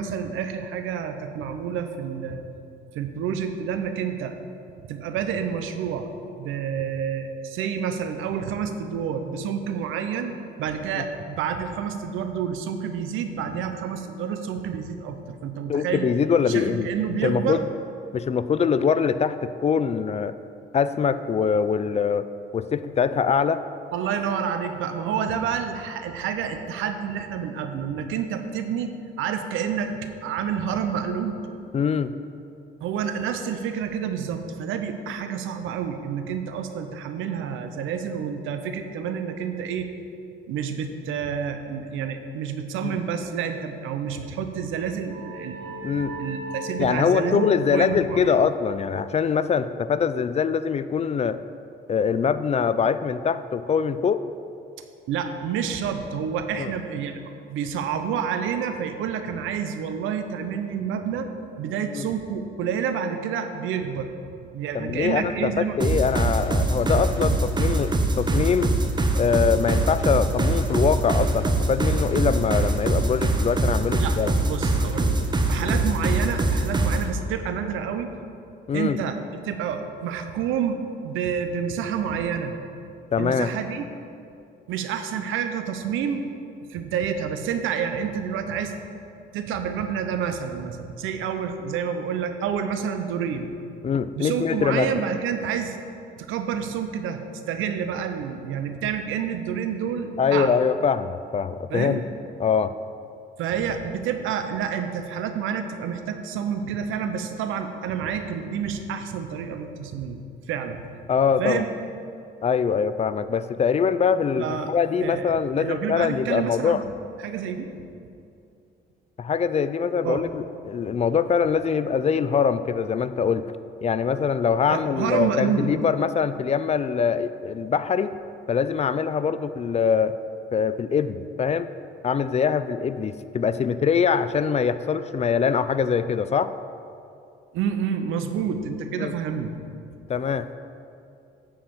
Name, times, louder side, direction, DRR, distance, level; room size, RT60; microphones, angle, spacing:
voice 1, 0.0-2.4 2.9-4.4 4.9-6.1 6.4-16.1 16.5-17.6 23.9-31.3 32.8-39.9 40.5-45.8 46.2-48.5 55.1-61.3 61.6-64.1 64.5-65.8 74.0-74.2 74.4-75.2 75.5-78.1 78.7-79.2 79.4-82.6 83.2-83.8 84.7-86.2 86.7-88.7 89.3-93.5 94.1-95.8 96.2-97.2 97.5-100.5 101.7-102.0 103.4-110.2 110.5-110.8 111.4-111.7 114.4-114.7 115.0-116.8 117.2-117.7 120.0-120.2 124.7-125.7 137.5-139.6, right 7 dB, 90° right, 7 dB, 0.7 m, -29 dB
voice 2, 15.7-16.9 17.2-17.7 18.1-20.3 20.7-22.3 22.5-23.6 31.7-32.1 42.8-43.0 45.8-46.1 46.8-51.4 51.9-54.2 56.6-56.7 61.9-62.1 64.7-68.7 69.1-74.3 75.6-75.8 78.7-79.0 83.1-83.5 93.8-94.9 100.2-102.0 102.4-102.7 111.1-111.6 112.4-116.8 119.2-123.5 123.8-128.1 128.5-130.1 130.5-131.7 132.0-136.5 139.0-139.2 140.1-140.5, left 6 dB, 35° left, 13 dB, 0.3 m, -23 dB
sound 1, 44.5-49.9, equal, 60° right, 1.2 m, -38 dB
sound 2, 65.8-77.1, right 2 dB, 20° right, 0.8 m, -23 dB
8.8 x 4.9 x 7.0 m, 2.6 s
cardioid pair, 90°, 20 cm